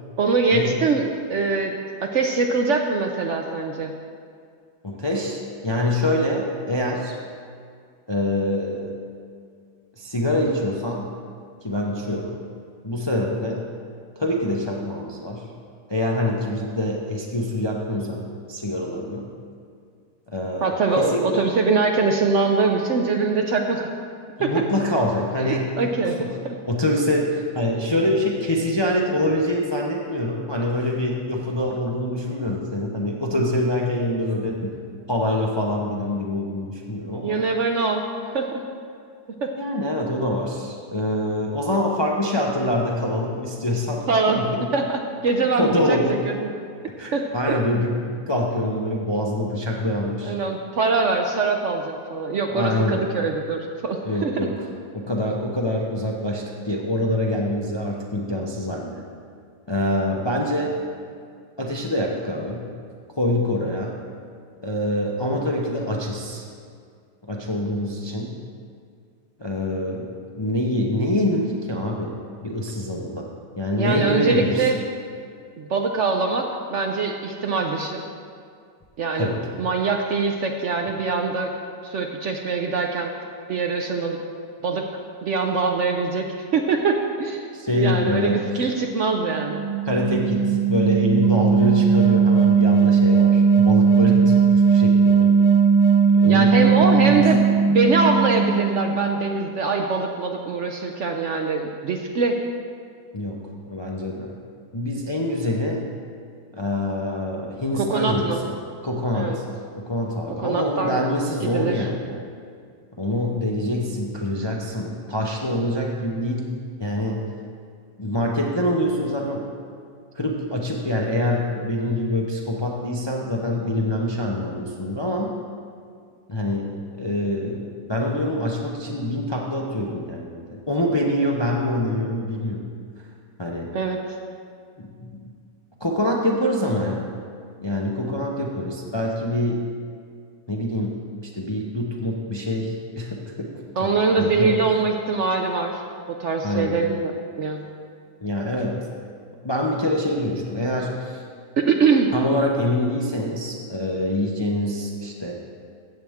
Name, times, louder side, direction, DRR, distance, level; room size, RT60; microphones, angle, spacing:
voice 1, 0.2-3.9 20.6-23.9 24.4-24.5 25.8-26.2 26.4-26.5 37.2-38.0 38.3-38.6 39.4-39.5 44.1-44.4 44.7-46.5 47.1-47.2 47.5-47.6 50.2-54.5 73.8-74.8 75.6-78.0 79.0-79.3 79.6-81.5 81.8-83.1 83.5-84.2 84.6-84.8 85.2-86.2 86.5-87.4 87.7-89.6 96.2-102.4 107.7-108.4 109.1-109.4 110.4-111.0 111.5-111.8 133.7-134.0 143.8-145.8 146.1-147.1 147.4-147.6 151.6-152.1, right 4 dB, 60° right, 3 dB, 0.8 m, -23 dB
voice 2, 4.8-7.2 8.1-8.9 10.0-11.1 11.6-12.4 12.8-13.6 14.2-15.4 15.9-19.3 20.3-21.4 24.4-25.7 26.2-26.3 26.7-34.8 35.1-37.4 39.6-44.6 45.6-46.1 47.0-48.0 48.3-50.4 52.5-53.1 54.0-54.5 54.9-59.0 59.7-60.7 61.6-62.7 63.2-63.9 64.6-66.5 67.2-68.3 69.4-72.1 72.4-73.3 73.6-74.6 79.2-79.4 87.5-88.4 89.9-95.4 96.1-97.2 103.1-104.3 104.7-105.9 106.5-108.6 108.8-109.4 109.8-112.2 113.0-117.2 118.0-119.5 120.1-125.4 126.3-132.7 133.4-133.7 134.8-135.3 135.8-137.1 137.6-139.6 140.5-141.0 141.3-143.9 144.2-144.6 146.4-146.8 148.2-148.9 149.4-151.2 152.1-155.3, left 1 dB, 30° left, -1 dB, 0.5 m, -25 dB
sound 1, 88.9-99.0, right 6 dB, 75° left, 2.7 m, -18 dB
15.5 x 7.5 x 3.6 m, 2.2 s
omnidirectional pair, 1.7 m